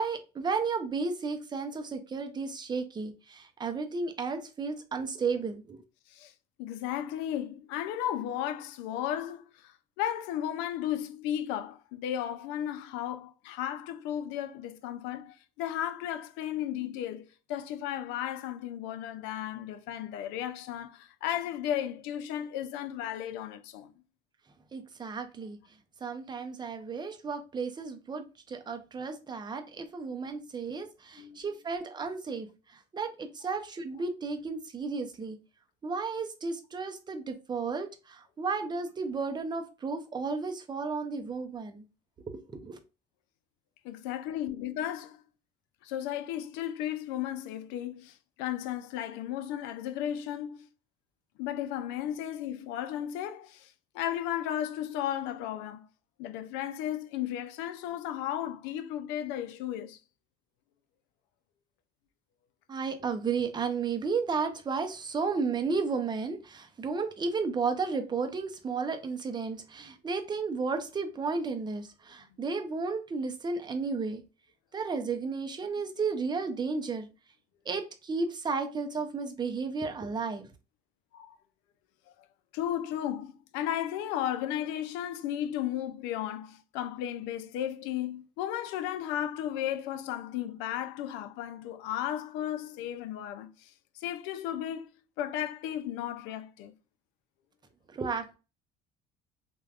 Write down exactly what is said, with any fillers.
Why- When your basic sense of security is shaky, everything else feels unstable. Exactly. And you know what's worse? When some women do speak up, they often how, have to prove their discomfort. They have to explain in detail, justify why something bothered them, defend their reaction, as if their intuition isn't valid on its own. Exactly. Sometimes I wish workplaces would t- uh, trust that if a woman says she felt unsafe, that itself should be taken seriously. Why is distrust the default? Why does the burden of proof always fall on the woman? Exactly, because society still treats women's safety concerns like emotional exaggeration. But if a man says he falls unsafe, everyone rushes to solve the problem. The differences in reaction shows how deep rooted the issue is. I agree, and maybe that's why so many women don't even bother reporting smaller incidents. They think, what's the point in this? They won't listen anyway. The resignation is the real danger. It keeps cycles of misbehavior alive. True, true. And I think organizations need to move beyond complaint based safety. Women shouldn't have to wait for something bad to happen to ask for a safe environment. Safety should be protective, not reactive. Proactive.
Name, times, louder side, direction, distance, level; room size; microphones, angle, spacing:
voice 1, 0.0-5.8 24.7-25.6 26.0-35.4 35.8-41.8 42.3-42.8 62.7-74.2 74.7-77.1 77.7-80.5 97.9-98.3, right 4 dB, 25° right, 0.5 m, -33 dB
voice 2, 6.6-23.9 31.2-31.5 43.8-45.2 45.8-50.7 51.4-55.9 56.2-60.0 81.1-81.4 82.5-94.9 95.2-96.7, left 11 dB, 85° left, 0.4 m, -34 dB
3.3 x 2.2 x 2.3 m
cardioid pair, 100°, 18 cm